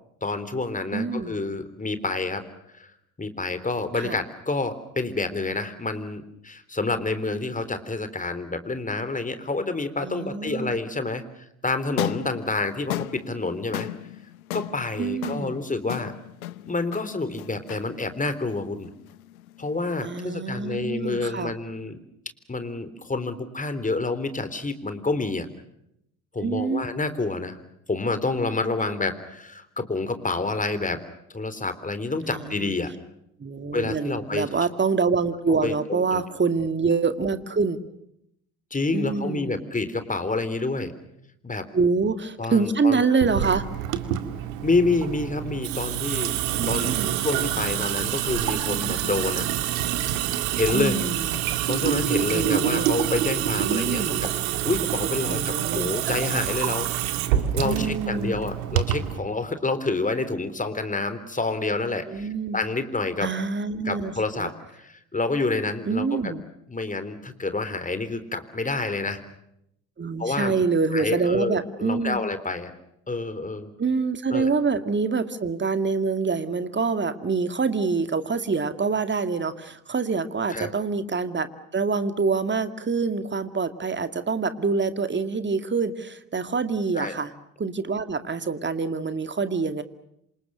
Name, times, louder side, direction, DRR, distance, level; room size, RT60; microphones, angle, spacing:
voice 1, 0.2-2.4 2.7-2.9 3.2-13.9 14.5-16.1 16.7-18.9 19.6-22.0 22.5-25.5 26.3-27.6 27.9-31.0 31.3-32.9 33.7-34.5 35.5-36.2 38.7-40.9 41.4-41.7 42.4-43.0 44.6-46.3 46.7-49.4 50.5-51.0 51.7-54.3 54.6-57.2 57.5-63.3 63.8-66.3 66.7-69.2 70.2-70.5 70.9-72.7 73.1-73.7 74.3-74.5 80.5-80.7 86.9-87.1, left 3 dB, 20° left, 11 dB, 3.7 m, -28 dB
voice 2, 0.9-1.4 3.9-4.2 10.0-10.7 15.0-15.6 20.0-21.5 26.4-26.8 32.3-32.8 33.4-37.8 38.9-39.7 41.7-43.6 46.6-47.3 50.7-51.4 52.3-52.9 53.6-54.2 55.3-56.2 57.6-58.4 62.1-62.6 63.2-64.5 65.9-66.4 70.0-72.2 73.8-87.3 87.6-89.8, right 4 dB, 25° right, 10 dB, 2.3 m, -26 dB
sound 1, 12.0-20.1, left 14 dB, 80° left, 0.9 m, -36 dB
Water tap faucet / Sink (filling or washing) / Drip, 43.2-59.2, right 11 dB, 70° right, 2.2 m, -27 dB
27.5 x 27.0 x 6.4 m, 0.78 s
figure-of-eight pair, 55°, 42 cm